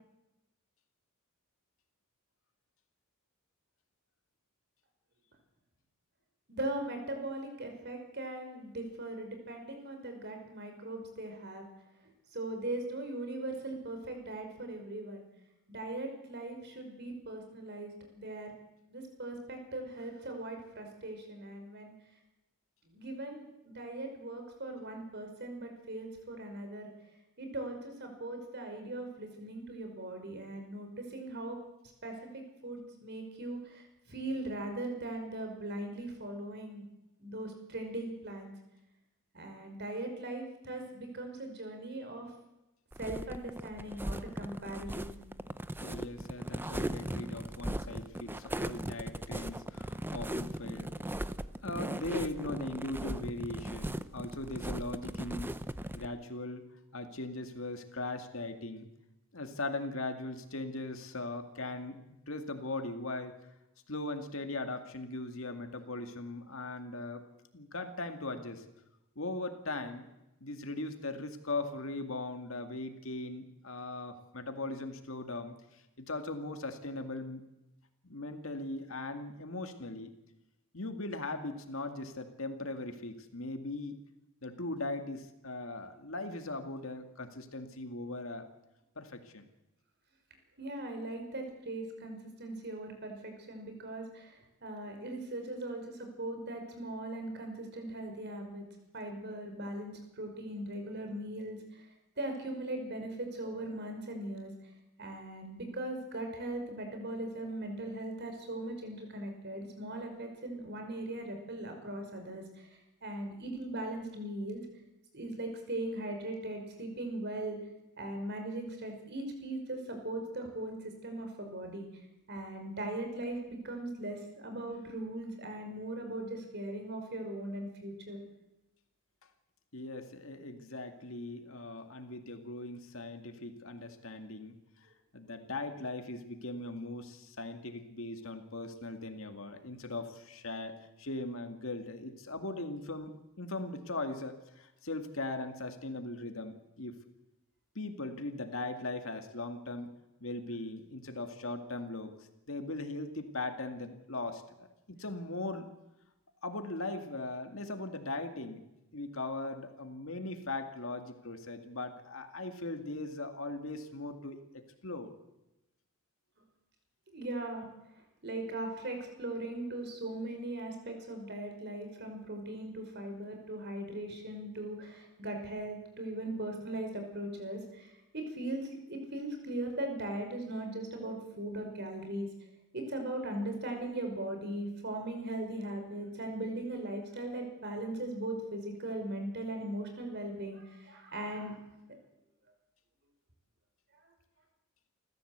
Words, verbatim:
The metabolic effect can differ depending on the gut microbes they have. So there's no universal perfect diet for everyone. Diet life should be personalized. There, this perspective helps avoid frustration, and when given diet works for one person but fails for another, it also supports the idea of listening to your body and noticing how specific foods make you feel rather than the blindly following those trending plans. And diet life thus becomes a journey of self understanding, not a comparison. Yes, uh, that's a get rid of oneself feels good diet trends often fail. Uh, they ignore the individual variation. Also, there's a logic in gradual uh, changes versus crash dieting. A sudden gradual changes uh, can stress the body, while slow and steady adaptation gives you a metabolism and uh, gut time to adjust. Over time, this reduces the risk of rebound, uh, weight gain, uh, metabolism slowdown. It's also more sustainable mentally and emotionally. You build habits, not just a temporary fix. Maybe the true diet is uh, life is about a consistency over uh, perfection. Yeah, I like that phrase consistency over perfection because uh, researchers also support that small and consistent healthy habits, fiber, balanced protein, regular meals, they accumulate benefits over months and years. And because gut health, metabolism, mental health are so much interconnected, small effects in one area ripple across others. And eating balanced meals is like staying hydrated, sleeping well, and managing stress. Each piece just supports the whole system of a body, and diet life becomes less about rules and more about just caring of your own and future. Yes, e- exactly. Uh, and with your growing scientific understanding, the diet life is becoming a more scientific based on personal than ever. Instead of sha- shame and guilt, it's about inform- informed choice, self care, and sustainable rhythm. If people treat the diet life as long term well being instead of short term looks, they build healthy pattern that last. It's a more about life, uh, less about the dieting. We covered uh, many fact, logic, research, but I, I feel there's uh, always more to explore. Yeah, like after exploring to so many aspects of diet life, from protein to fiber to hydration to gut health to even personalized approaches, it feels it feels clear that diet is not just about food or calories. It's about understanding your body, forming healthy habits, and building a lifestyle that balances both physical, mental, and emotional well-being. And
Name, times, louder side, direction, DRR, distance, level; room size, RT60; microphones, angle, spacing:
voice 1, 6.5-11.6 12.3-15.2 15.7-18.5 18.9-21.9 22.9-26.9 27.4-31.6 32.0-36.9 37.2-38.5 39.3-42.3 43.0-45.2 90.6-98.7 98.9-101.9 102.2-104.5 105.0-114.6 115.1-117.6 118.0-121.9 122.3-128.2 167.1-167.7 168.2-182.3 182.7-191.6, right 1 dB, 50° right, 5 dB, 5.7 m, -39 dB
sound 1, 42.9-56.1, right 1 dB, 10° right, 0.7 m, -38 dB
voice 2, 45.8-50.9 51.6-55.5 55.9-56.7 56.9-58.9 59.3-63.3 63.9-67.2 67.5-68.6 69.2-70.1 70.4-77.5 78.0-80.1 80.7-83.9 84.4-88.5 89.0-89.5 129.7-134.6 135.1-147.0 147.7-149.9 150.2-152.2 152.5-155.7 156.4-158.7 158.9-165.1, left 2 dB, 65° left, 7 dB, 2.3 m, -39 dB
28.5 x 14.5 x 8.1 m, 0.94 s
head